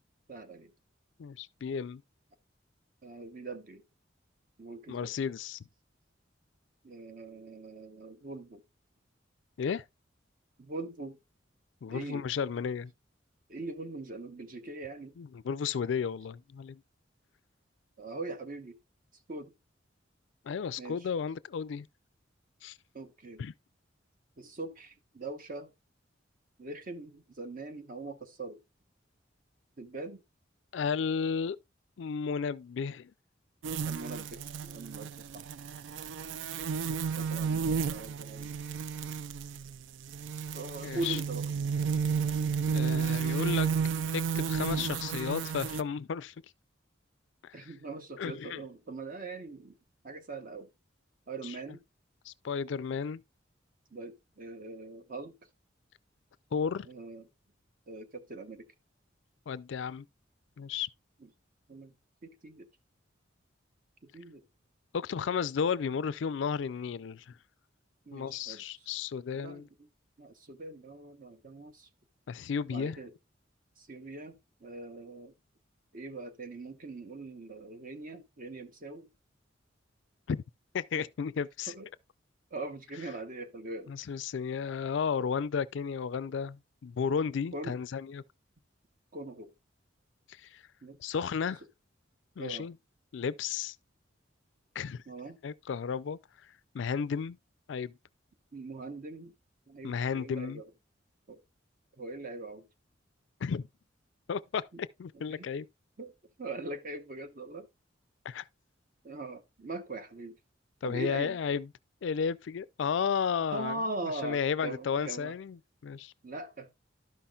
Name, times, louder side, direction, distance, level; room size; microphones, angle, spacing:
voice 1, 0.3-0.7 3.0-3.8 4.6-5.1 6.8-8.6 10.6-11.2 11.9-12.2 13.5-15.1 18.0-18.8 19.3-19.5 20.8-21.0 22.9-23.4 24.4-25.7 26.6-28.6 29.8-30.2 33.8-35.5 37.2-38.5 40.5-41.4 44.8-44.9 47.5-49.8 50.0-50.7 51.3-51.8 53.9-55.3 56.9-57.2 57.9-58.7 61.2-61.3 61.7-61.9 62.2-62.7 64.1-64.4 68.1-68.9 69.3-69.9 70.2-71.9 72.7-73.1 73.8-75.3 75.9-79.1 81.7-81.9 82.5-83.9 87.5-87.8 89.1-89.5 90.8-91.0 92.4-92.7 95.1-95.4 98.5-99.3 99.7-100.7 101.3-101.4 102.0-102.7 104.7-104.8 105.3-105.5 106.0-106.1 106.4-107.7 109.0-110.4 110.8-111.4 113.4-115.3 116.2-116.7, right 2 dB, 45° right, 1.0 m, -41 dB
voice 2, 1.2-2.0 4.9-5.6 9.6-9.8 11.8-12.9 15.2-16.8 20.5-21.9 22.6-22.8 23.4-23.5 30.7-31.6 32.0-33.1 40.8-41.2 42.7-43.7 44.1-46.3 47.4-47.7 48.2-48.6 51.4-51.6 52.3-53.2 56.5-56.9 59.5-60.1 60.6-60.9 64.9-67.3 68.1-69.7 72.3-73.0 80.3-80.4 80.7-81.7 83.9-88.2 90.5-90.6 91.0-91.6 92.4-92.7 93.1-93.8 94.8-95.0 95.4-96.2 96.7-97.4 97.7-97.9 99.8-100.6 103.4-103.7 104.3-105.7 108.2-108.4 110.8-111.7 112.0-113.8 114.2-116.1, left 6 dB, 70° left, 0.4 m, -33 dB
sound 1, 33.6-45.8, right 6 dB, 70° right, 0.3 m, -32 dB
12.0 x 5.6 x 2.3 m
head